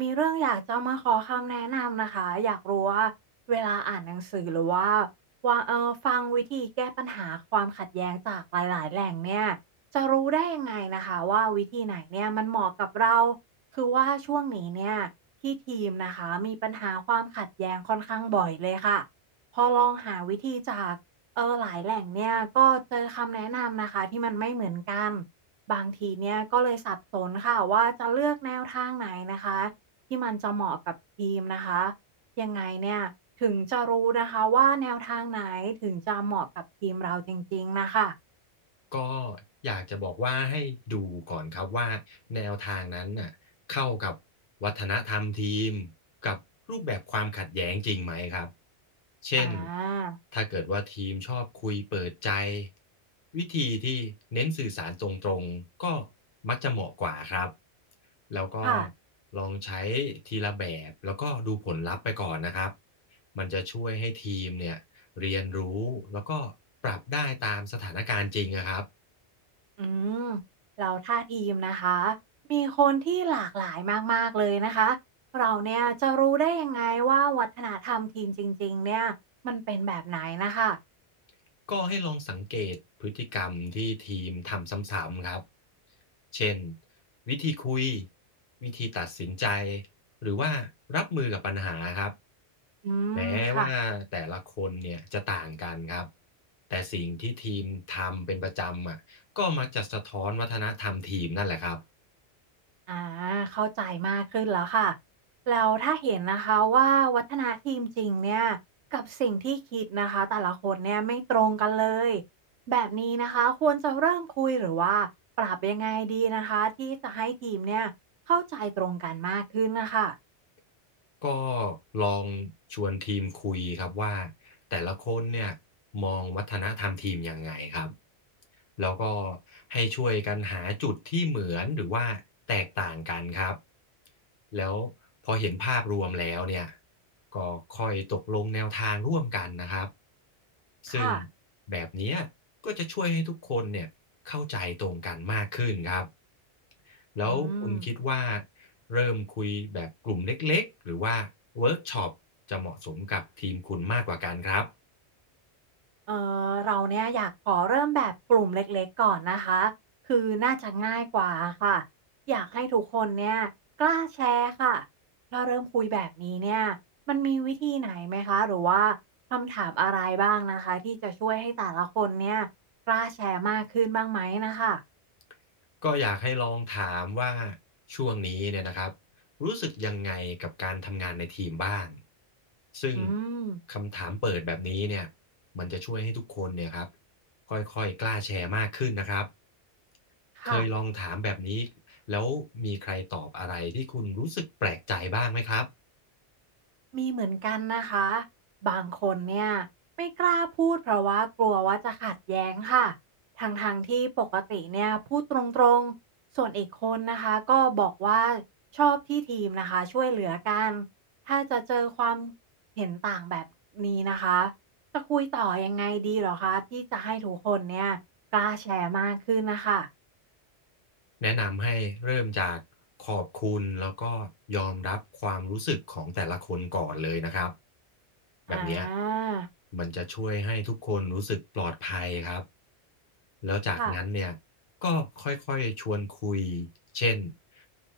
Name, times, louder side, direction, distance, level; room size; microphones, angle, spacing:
voice 1, 0.0-3.1 3.5-5.1 5.4-9.6 9.9-13.3 13.8-15.1 15.4-19.0 19.5-21.0 21.4-25.2 25.7-29.7 30.1-30.8 31.2-31.9 32.4-33.1 33.4-36.5 36.8-38.1 49.4-50.2 58.6-58.9 69.8-70.4 70.8-72.2 72.5-75.0 75.3-79.1 79.4-80.8 92.8-93.7 102.9-104.9 105.5-108.6 108.9-112.2 112.7-115.1 115.4-117.9 118.3-120.2 140.9-141.2 147.2-147.8 156.1-159.7 160.1-161.8 162.3-163.5 163.8-164.8 165.3-166.8 167.1-168.9 169.3-172.5 172.9-174.8 183.0-183.6 190.4-190.6 196.9-198.2 198.6-199.7 200.0-202.9 203.4-205.9 206.4-208.4 208.7-210.8 211.3-212.3 212.8-213.4 213.8-214.5 214.9-218.0 218.3-219.9 228.5-229.5 233.8-234.0, right 7 dB, 80° right, 1.0 m, -27 dB
voice 2, 38.9-43.3 43.7-44.2 44.6-45.9 46.2-46.4 46.7-48.5 49.2-49.7 50.3-52.7 53.3-56.1 56.4-57.5 58.3-58.9 59.3-62.7 63.3-66.5 66.8-68.9 81.7-85.4 86.3-86.7 87.3-88.0 88.6-89.8 90.2-92.1 93.1-96.1 96.7-101.8 121.2-125.5 125.9-127.9 128.8-132.2 132.5-133.6 134.5-134.9 135.2-136.8 137.3-139.9 140.8-141.3 141.7-142.3 142.6-143.9 144.2-146.1 146.9-151.3 151.5-152.1 152.5-154.7 175.8-177.5 177.9-178.9 179.4-182.0 182.7-183.1 183.7-185.1 185.5-186.9 187.5-189.3 190.4-195.7 221.2-222.6 223.0-227.5 228.5-228.9 229.7-232.4 233.4-234.3 234.8-236.7 236.9-237.3, left 2 dB, 55° left, 1.0 m, -30 dB
3.4 x 2.5 x 2.7 m
omnidirectional pair, 1.2 m